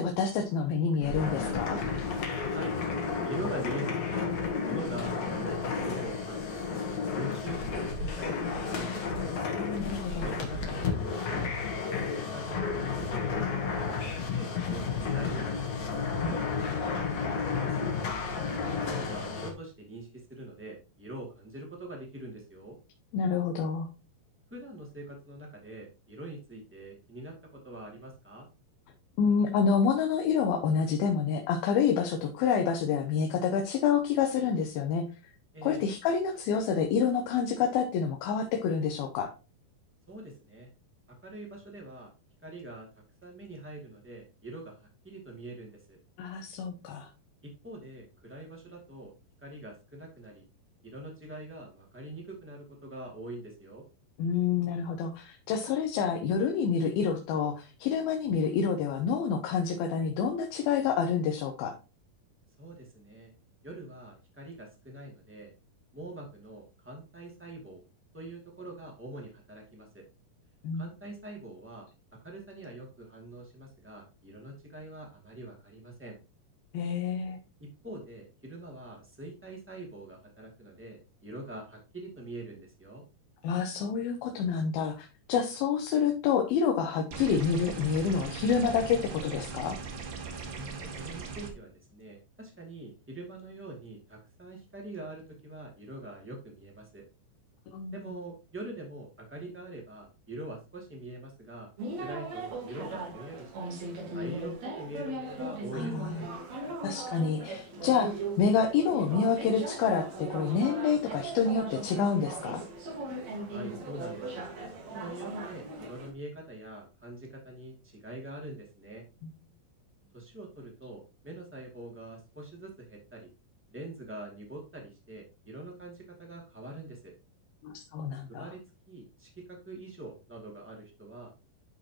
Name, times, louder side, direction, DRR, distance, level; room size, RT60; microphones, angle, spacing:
voice 1, 0.0-1.8 9.5-10.3 16.2-16.3 23.1-23.9 29.2-35.0 35.6-39.3 46.2-47.1 54.2-61.7 70.6-70.8 76.7-77.4 83.4-89.8 97.7-98.0 105.7-106.2 106.8-108.1 108.4-112.6 127.6-128.5, left 6 dB, 85° left, 4 dB, 2.8 m, -28 dB
sound 1, 1.0-19.5, left 5 dB, 55° left, 2.3 m, -32 dB
voice 2, 3.2-4.3 4.6-9.2 10.2-12.0 12.3-16.0 17.5-18.6 18.8-22.8 24.5-28.5 35.5-35.8 40.1-40.7 41.2-42.1 42.4-42.9 43.2-46.0 47.4-49.1 49.4-50.4 50.8-53.8 62.6-63.3 63.6-65.5 65.9-67.8 68.1-70.0 70.7-71.9 72.2-76.2 77.6-83.0 90.5-97.0 97.9-101.7 102.0-103.8 104.1-106.3 113.5-114.4 115.0-119.0 120.1-123.3 123.7-127.1 128.3-128.6 128.9-131.3, right 2 dB, 5° right, -1 dB, 1.6 m, -44 dB
sound 2, 87.1-91.5, right 4 dB, 70° right, 1.1 m, -39 dB
sound 3, 101.8-116.1, right 2 dB, 55° right, 2.8 m, -39 dB
11.0 x 5.1 x 3.0 m, 0.31 s
omnidirectional pair, 4.2 m